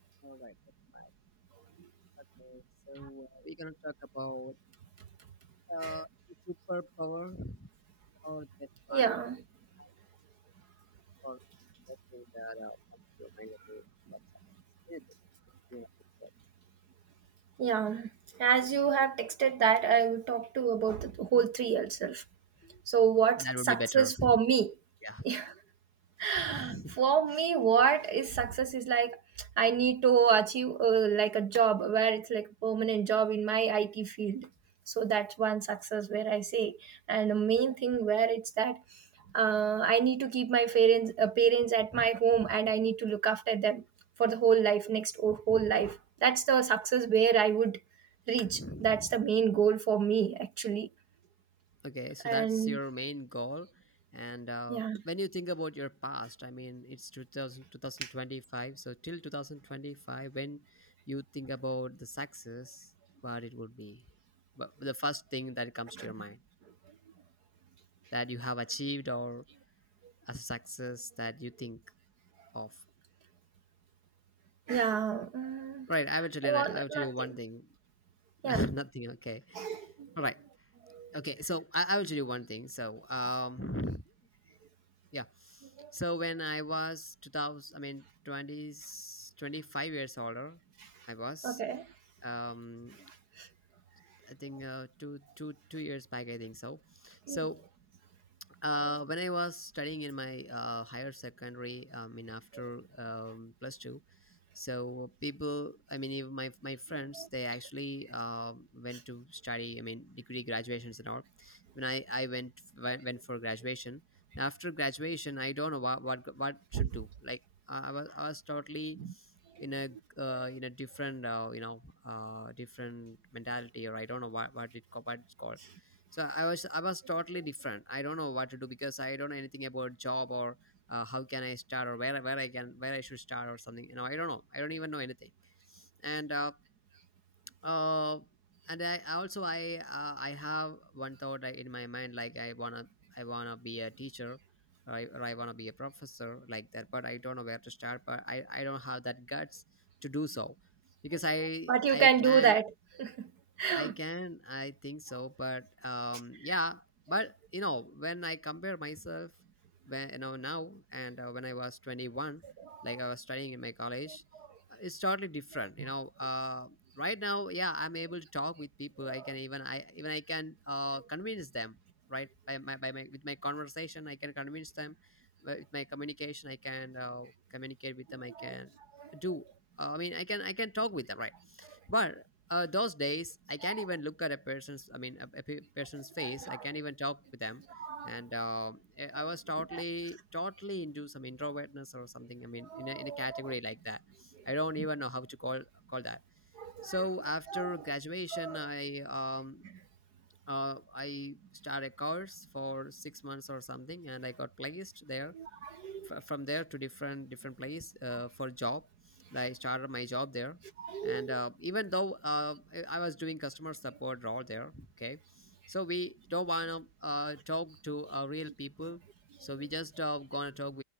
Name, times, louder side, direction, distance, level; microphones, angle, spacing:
voice 1, 0.2-0.5 0.9-1.1 2.4-4.6 5.7-6.1 6.5-7.7 8.2-9.0 9.8-9.9 11.2-11.4 11.9-12.8 13.2-13.8 14.9-15.0 15.7-15.9 16.2-16.3 22.6-22.8 23.4-24.4 25.0-25.2 26.4-27.0 41.9-42.1 42.4-42.5 45.3-45.6 48.5-49.1 51.8-53.7 54.1-62.9 63.2-64.0 64.6-66.4 68.1-69.4 70.3-71.8 72.5-72.7 74.7-74.8 75.9-77.7 78.4-79.9 80.2-80.4 81.1-84.0 85.1-85.6 85.9-90.6 91.1-91.6 92.2-93.1 94.3-97.6 98.6-104.0 104.5-114.0 114.3-117.4 117.7-119.0 119.6-125.6 126.1-130.5 130.9-135.3 135.7-136.6 137.6-138.2 138.7-142.9 143.1-144.4 144.9-149.6 150.0-150.5 151.0-152.5 153.7-159.3 159.9-162.4 162.8-164.2 164.7-171.7 172.1-174.9 175.4-178.7 179.1-179.5 179.8-182.2 182.5-187.6 188.0-194.0 194.5-196.2 196.8-199.6 200.5-201.4 201.6-205.3 206.1-208.9 209.3-210.6 211.0-215.2 215.7-219.0 219.4-220.8, equal, 5° left, 4.5 m, -37 dB
voice 2, 8.9-9.4 17.6-18.1 18.4-22.2 22.9-24.7 25.2-25.5 26.2-34.5 34.9-38.8 39.3-43.8 44.2-47.8 48.3-50.9 52.2-52.8 54.7-55.0 58.0-58.1 74.7-75.9 76.4-77.1 78.4-78.6 79.6-80.1 80.9-81.1 85.8-85.9 91.4-91.9 93.4-93.5 97.3-97.4 151.7-152.7 153.0-153.3 153.6-153.9 178.4-178.6 179.0-179.1 186.2-186.6 187.8-188.2 189.7-189.8 192.7-193.4 196.6-197.0 197.5-197.7 198.3-198.6 205.4-206.1 210.8-211.3, right 8 dB, 75° right, 1.9 m, -28 dB
omnidirectional pair, 1.7 m